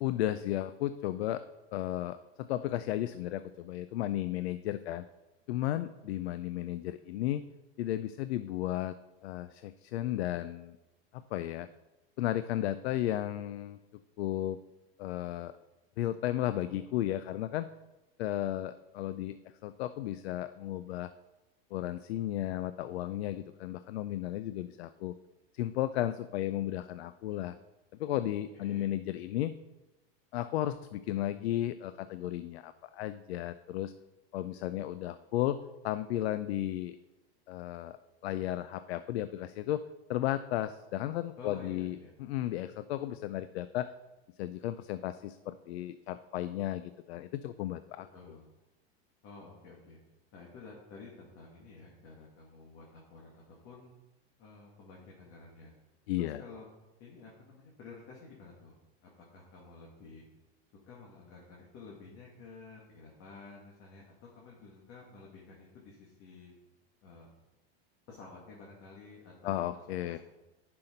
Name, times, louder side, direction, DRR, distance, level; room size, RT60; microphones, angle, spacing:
voice 1, 0.0-1.4 1.7-5.0 5.5-7.4 7.8-8.9 9.2-10.8 11.3-11.7 12.2-13.8 14.2-14.6 15.0-15.5 16.0-17.7 18.2-21.1 21.7-25.1 25.5-27.6 28.0-29.6 30.3-33.9 34.3-35.6 35.8-37.0 37.5-38.0 38.2-39.8 40.1-43.9 44.4-48.1 56.1-56.4 69.4-70.2, left 13 dB, 90° left, 12 dB, 0.5 m, -34 dB
voice 2, 28.5-28.9 41.4-42.1 48.1-48.5 49.2-50.0 50.3-53.9 54.4-55.7 56.2-56.7 57.0-58.7 59.3-60.2 60.9-66.5 67.0-67.3 68.1-70.2, left 4 dB, 50° left, -3 dB, 2.2 m, -51 dB
10.5 x 5.7 x 4.0 m, 1.0 s
supercardioid pair, 125°, 31 cm